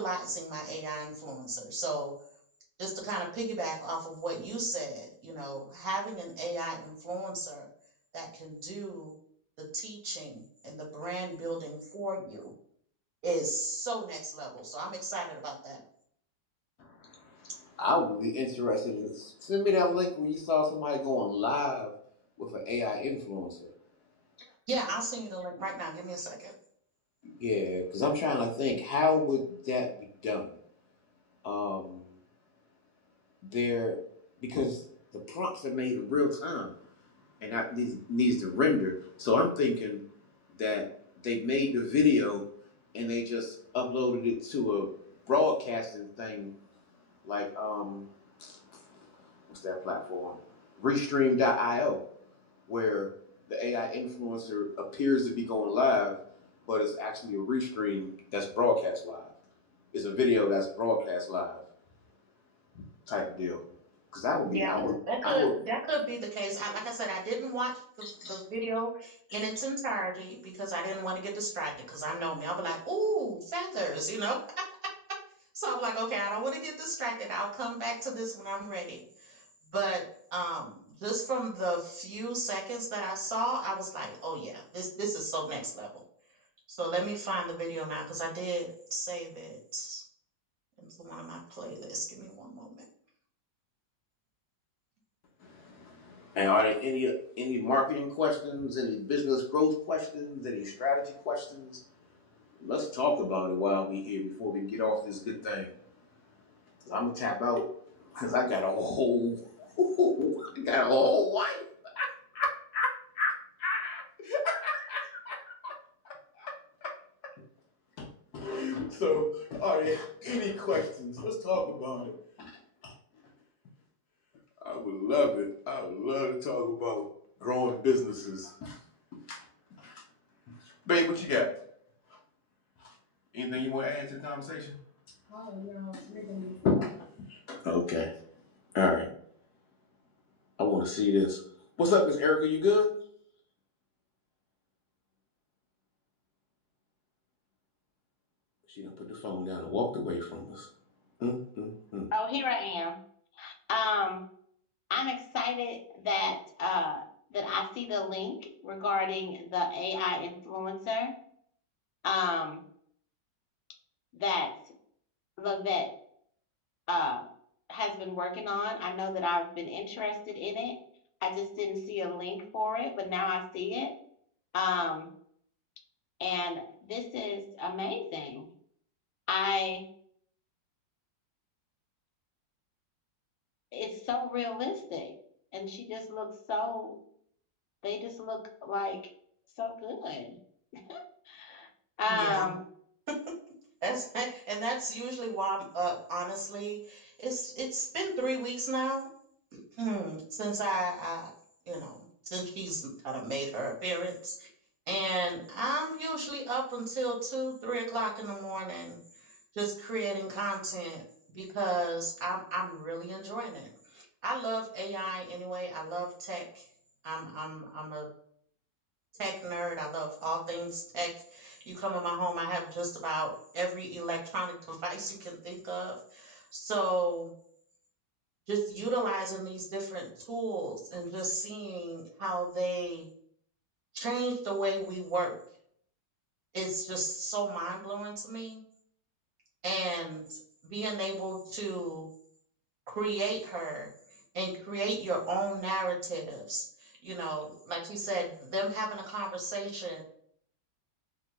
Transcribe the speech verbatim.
utilizing my A I influencer. So just to kind of piggyback off of what you said, you know, having an A I influencer that can do the teaching and the brand building for you is so next level. So I'm excited about that. I would be interested in send me that link where you saw somebody going live with an A I influencer. Yeah, I'll send you the link right now. Give me a second. Yeah, because I'm trying to think, how would that be done? Um, there, because the prompts are made in real time, and that needs, needs to render. So I'm thinking that they made the video and they just uploaded it to a broadcasting thing, like um, what's that platform? Restream dot i o, where the A I influencer appears to be going live, but it's actually a restream that's broadcast live. It's a video that's broadcast live type of deal. Because that would be, yeah, I would, that could I would, that could be the case. I, like I said, I didn't watch the, the video in its entirety because I didn't want to get distracted. Because I know me, I'll be like, "Ooh, feathers," you know. So I'm like, okay, I don't want to get distracted. I'll come back to this when I'm ready. But um, just from the few seconds that I saw, I was like, oh yeah, this this is so next level. So let me find the video now because I did save it into one of my playlists. Give me one moment. And are there any any marketing questions, any business growth questions, any strategy questions? Let's talk about it while we're here before we get off this good thing. I'm gonna tap out because I got a whole, I got a whole wife. So, are there any questions? Let's talk about it. I would love it. I would love to talk about growing businesses. Babe, what you got? Anything you want to add to the conversation? Oh, no, it's making me. Okay. All right. I want to see this. What's up, Miss Erica? You good? She done put the phone down and walked away from us. Mm, mm, mm. Oh, here I am. Um, I'm excited that uh, that I see the link regarding the A I influencer um, that Lavette uh, has been working on. I know that I've been interested in it. I just didn't see a link for it, but now I see it. Um, and this is amazing. I, it's so realistic, and she just looks so, they just look like so good. Yeah. Um, That's and that's usually why I'm up. Honestly, it's it's been three weeks now since I, I, you know, since she's kind of made her appearance, and I'm usually up until two, three o'clock in the morning, just creating content because I'm I'm really enjoying it. I love A I anyway. I love tech. I'm I'm I'm a tech nerd. I love all things tech. You come in my home, I have just about every electronic device you can think of. So just utilizing these different tools and just seeing how they change the way we work is just so mind blowing to me. And being able to create her and create your own narratives, you know, like she said, them having a conversation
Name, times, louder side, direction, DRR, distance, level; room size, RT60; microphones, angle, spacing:
voice 1, 0.0-2.1 2.8-7.7 8.1-9.1 9.6-12.5 13.2-15.8 24.7-26.5 64.4-74.7 75.5-79.4 79.7-80.0 80.3-85.9 86.7-90.0 91.0-92.8 192.1-192.5 193.1-193.2 193.8-199.0 199.5-201.3 201.7-204.5 204.9-211.0 211.3-216.6 217.0-218.1 219.2-227.3 228.5-233.1 233.9-235.3 236.5-238.6 239.6-240.4 240.6-242.1 242.9-243.9 244.3-250.0, right 2 dB, 60° right, -1 dB, 1.1 m, -34 dB
voice 2, 17.8-21.9 22.4-23.7 27.4-29.9 30.2-30.5 31.4-32.1 33.5-34.0 34.5-34.8 35.1-36.7 37.4-40.0 40.6-40.9 41.2-42.4 42.9-44.9 45.3-46.5 47.2-48.0 48.4-48.8 49.5-50.4 50.8-52.0 52.7-53.1 53.5-56.2 56.7-59.3 59.9-61.6 62.8-63.6 64.1-64.9 65.2-65.6 68.2-68.4 69.3-69.4 95.4-101.8 102.6-105.7 106.9-107.7 108.1-109.5 109.8-111.6 112.0-115.8 116.4-116.6 116.8-116.9 118.0-122.5 122.8-122.9 124.6-127.0 127.4-128.8 129.1-129.4 129.8-130.0 130.9-131.5 132.8-132.9 133.3-134.8 135.3-138.1 138.7-139.1 140.6-141.4 141.8-142.9 148.7-150.7 151.2-152.1, left 3 dB, 70° left, 1 dB, 1.0 m, -30 dB
voice 3, 152.1-153.0 153.4-154.2 154.9-157.0 157.3-161.1 162.0-162.6 164.1-164.5 165.4-165.9 166.9-167.3 167.7-170.8 171.2-173.9 174.5-175.1 176.2-178.5 179.3-179.8 183.7-185.1 185.5-187.0 187.8-189.0 189.6-190.4 190.9-191.7 192.0-192.6, left 4 dB, 90° left, 5 dB, 1.4 m, -32 dB
2.9 x 2.8 x 2.8 m, 0.62 s
omnidirectional pair, 2.0 m